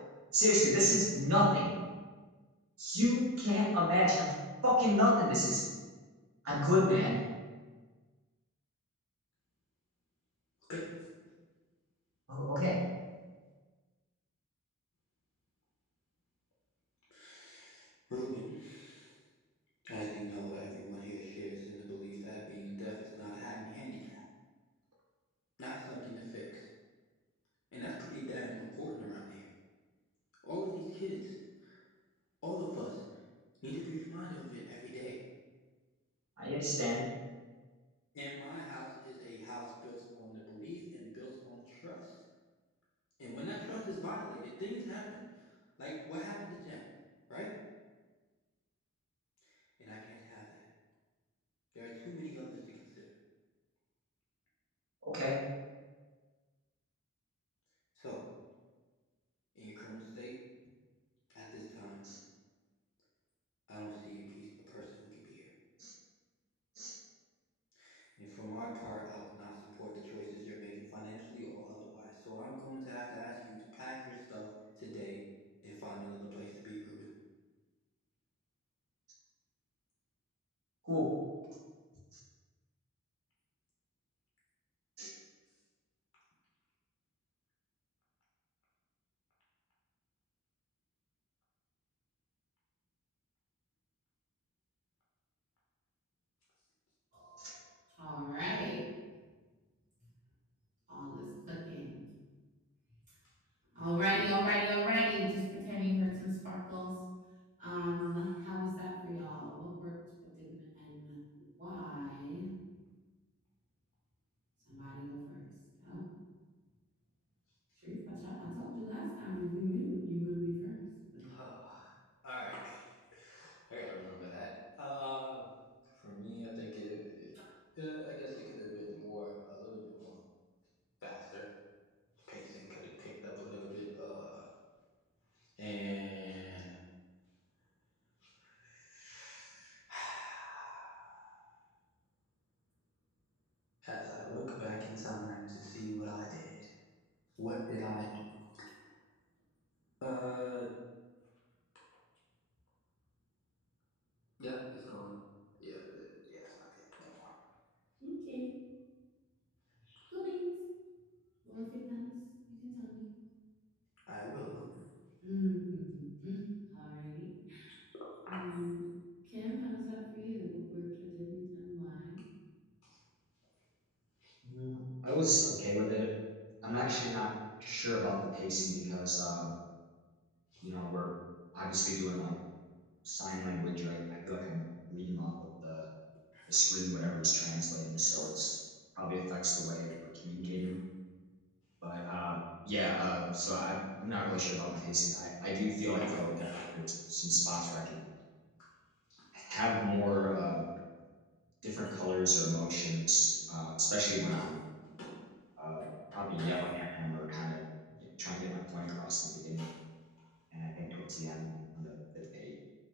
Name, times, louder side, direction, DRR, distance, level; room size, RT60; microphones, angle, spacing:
voice 1, 0.3-1.7 2.8-4.4 4.6-5.7 6.4-7.2 12.3-12.8 36.4-37.1 55.1-55.4 62.1-62.2 65.8-65.9 66.8-66.9 80.8-81.1 85.0-85.1 174.4-176.1 176.6-177.3 177.6-179.5 180.6-181.1 181.5-182.3 183.1-184.6 184.9-185.3 185.6-185.9 186.5-188.5 189.0-189.9 190.2-190.8 191.8-192.4 192.6-196.3 196.7-196.8 197.1-198.0 199.3-200.6 201.6-204.6 205.6-205.8 206.1-207.6 208.2-209.6 210.5-211.5 211.7-211.9 212.3-212.6, equal, 75° right, -4 dB, 0.9 m, -32 dB
voice 2, 10.7-11.1 17.1-19.2 19.8-24.2 25.6-26.7 27.7-29.5 30.4-31.8 32.4-33.2 33.6-35.2 38.1-42.1 43.2-46.8 47.3-47.5 49.4-49.5 49.8-50.7 51.7-53.0 58.0-58.2 59.5-60.4 61.3-62.0 63.7-65.5 67.8-74.5 74.8-75.2 75.6-77.1 108.0-108.1 121.2-121.9 122.2-125.5 125.8-127.3 127.7-130.2 131.0-131.5 132.2-134.6 135.6-136.8 138.2-141.6 143.8-146.7 147.4-148.9 150.0-150.7 154.4-155.1 155.6-157.3 159.9-160.1 164.1-164.6 167.7-167.8 168.5-168.7 172.8-173.0 174.2-174.3 175.1-175.2 176.7-176.8 180.5-180.7 186.3-186.5 188.0-188.5 196.0-196.6 198.6-198.7 199.1-199.3 201.7-201.8 204.4-204.5 204.8-205.2 206.1-206.6 209.6-209.7, equal, 60° left, -6 dB, 0.5 m, -45 dB
voice 3, 97.1-97.6 98.0-98.8 100.9-102.0 103.7-106.9 107.6-109.9 110.4-112.5 114.6-115.5 115.8-116.0 117.8-120.8 121.1-121.4 127.3-127.4 158.0-158.5 160.1-160.5 161.4-162.1 162.6-163.0 164.5-164.6 165.2-166.4 166.7-167.8 168.3-168.8 169.2-172.2, equal, 35° right, -10 dB, 1.5 m, -38 dB
3.1 x 2.4 x 3.1 m, 1.3 s
head